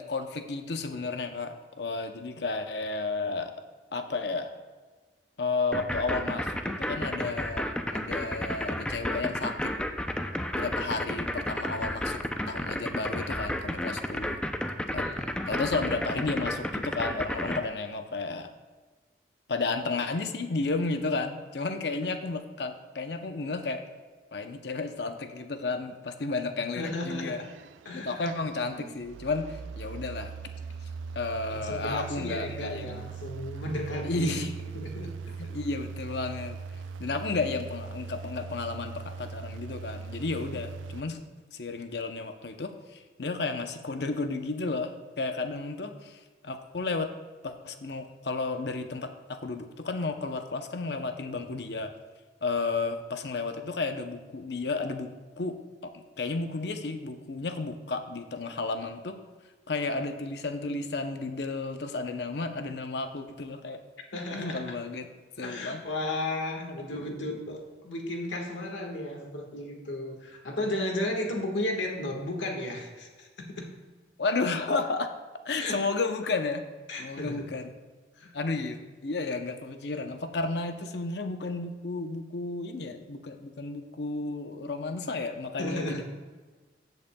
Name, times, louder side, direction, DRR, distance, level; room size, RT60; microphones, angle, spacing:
voice 1, 0.0-3.5 3.9-4.5 5.4-9.7 10.6-14.4 14.9-15.1 15.5-18.5 19.5-23.8 24.3-27.4 27.9-30.3 31.1-33.1 34.0-34.5 35.5-36.6 37.0-41.2 41.5-47.1 47.4-51.9 52.4-55.6 55.8-59.2 59.7-63.8 64.3-65.1 65.4-65.8 66.9-67.3 74.2-75.1 75.4-76.6 77.0-77.7 78.3-86.0, left 3 dB, 65° left, 7 dB, 0.7 m, -32 dB
sound 1, 5.7-17.6, left 1 dB, 5° left, 0.4 m, -31 dB
voice 2, 26.7-27.3 27.8-28.3 28.7-28.9 31.5-34.4 34.7-35.1 64.1-64.6 65.4-73.7 75.6-75.7 76.9-77.3 78.2-78.3 85.6-86.0, left 1 dB, 90° left, 2 dB, 1.5 m, -34 dB
swtch and start the fan ambiance, 27.0-41.0, right 5 dB, 90° right, 0.3 m, -41 dB
14.0 x 8.0 x 2.3 m, 1.4 s
head